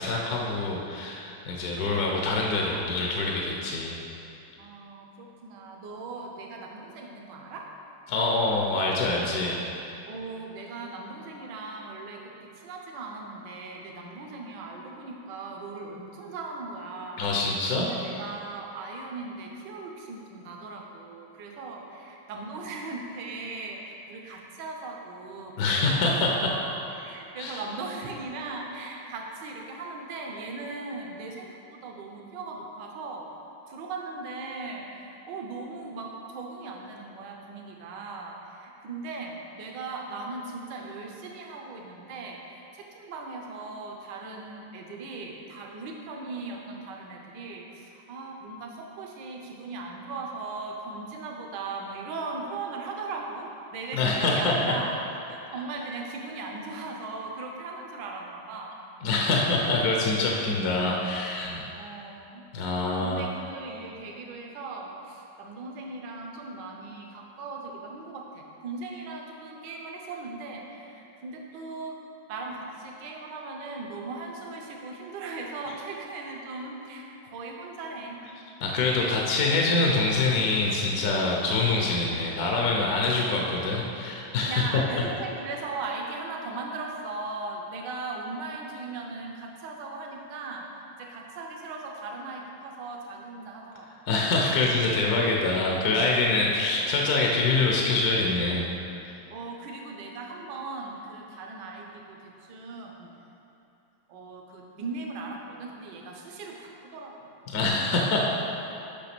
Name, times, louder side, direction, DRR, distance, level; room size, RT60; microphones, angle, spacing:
voice 1, 0.0-4.0 8.1-9.9 17.2-17.9 25.6-26.5 27.3-27.6 53.9-54.5 59.0-61.6 62.5-63.2 78.6-84.8 94.1-98.7 107.5-108.2, left 3 dB, 60° left, -1 dB, 1.1 m, -25 dB
voice 2, 4.6-7.7 10.1-17.3 17.7-25.5 25.8-33.3 33.7-54.9 55.3-58.8 61.7-62.4 63.0-78.2 84.5-90.7 91.0-93.9 99.3-103.1 104.1-107.1, right 3 dB, 65° right, 0 dB, 1.4 m, -38 dB
6.9 x 5.6 x 5.9 m, 2.8 s
omnidirectional pair, 2.2 m